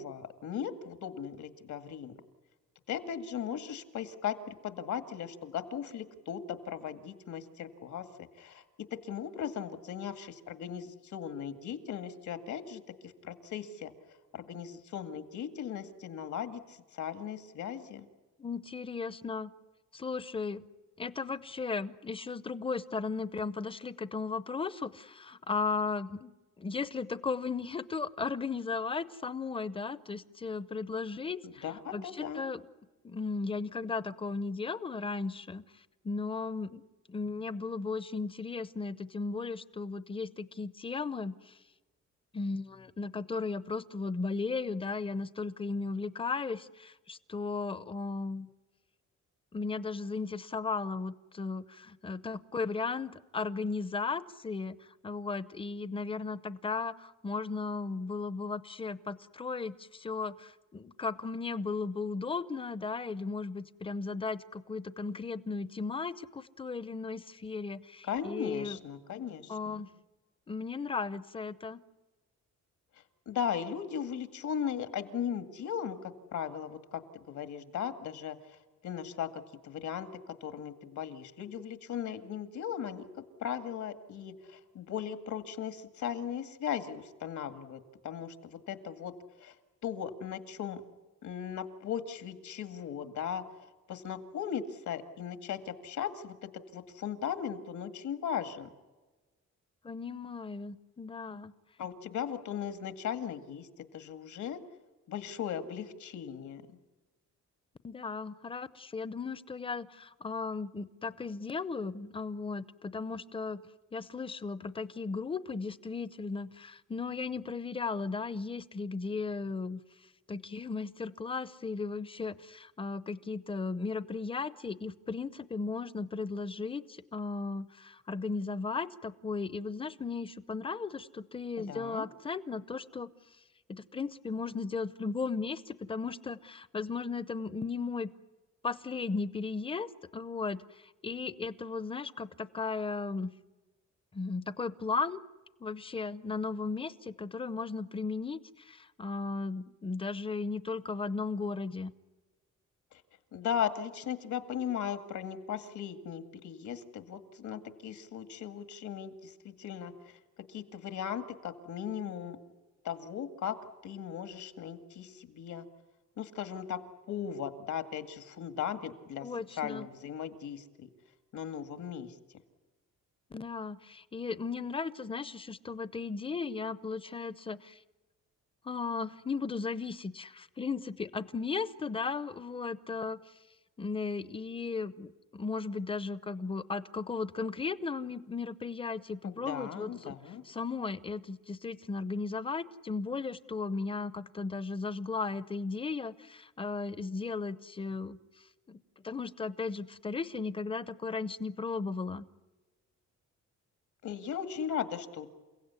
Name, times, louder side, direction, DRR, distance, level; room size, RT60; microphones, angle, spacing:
voice 1, 0.0-2.1 2.9-8.1 8.4-8.6 9.0-13.9 14.3-18.1 31.4-32.4 68.0-69.9 73.0-80.1 80.4-89.1 89.4-89.6 89.8-90.8 91.2-93.4 93.9-98.7 101.8-104.6 105.1-106.6 131.6-132.1 152.9-153.0 153.3-160.2 160.5-162.4 162.8-163.6 163.8-165.7 166.2-166.8 167.1-169.3 169.6-170.9 171.3-172.2 189.2-190.4 204.0-205.3, left 8 dB, 75° left, 9 dB, 2.1 m, -37 dB
voice 2, 18.4-19.5 19.9-20.6 21.0-26.3 26.6-31.6 31.9-32.6 33.0-35.6 36.0-36.8 37.1-41.5 42.3-48.5 49.5-54.8 55.0-68.8 69.5-69.9 70.5-71.8 99.8-101.5 107.8-113.6 113.9-119.8 120.3-133.1 133.7-138.1 138.6-139.9 140.1-143.3 144.1-145.2 145.6-151.9 169.2-169.9 173.3-177.8 178.6-183.2 183.8-190.1 190.4-198.2 198.7-198.8 199.0-202.3, left 4 dB, 20° left, 16 dB, 0.7 m, -36 dB
29.5 x 16.5 x 9.7 m, 1.2 s
cardioid pair, 160°, 30 cm